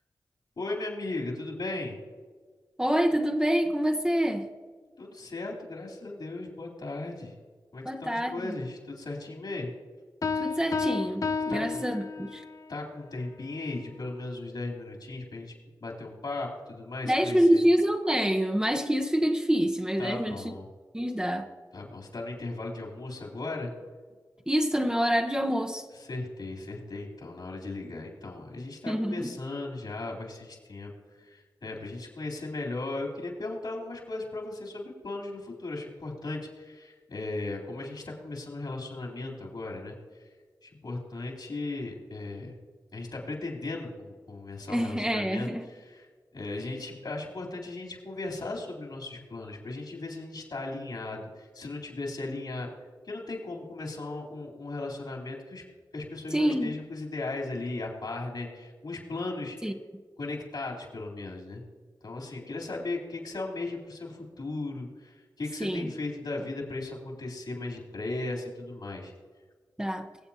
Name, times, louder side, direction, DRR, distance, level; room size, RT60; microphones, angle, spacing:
voice 1, 0.6-2.0 5.0-7.3 7.7-9.7 11.5-11.8 12.7-15.6 15.8-17.6 20.0-20.7 21.7-23.7 26.1-30.9 31.2-40.2 40.6-42.6 42.9-45.5 46.0-46.1 46.3-52.7 53.1-55.6 55.9-59.6 60.2-61.6 62.0-69.1, left 2 dB, 70° left, -1 dB, 3.5 m, -37 dB
voice 2, 2.8-4.4 7.8-8.5 10.4-12.4 17.1-20.3 20.9-21.5 24.5-25.9 28.9-29.3 44.7-45.6 56.3-56.7 59.6-59.7 65.6-65.9 69.8-70.1, equal, 10° right, 5 dB, 1.0 m, -26 dB
sound 1, 10.2-12.6, left 4 dB, 55° left, 0.6 m, -31 dB
23.5 x 7.9 x 2.9 m, 1.5 s
cardioid pair, 45°, 7 cm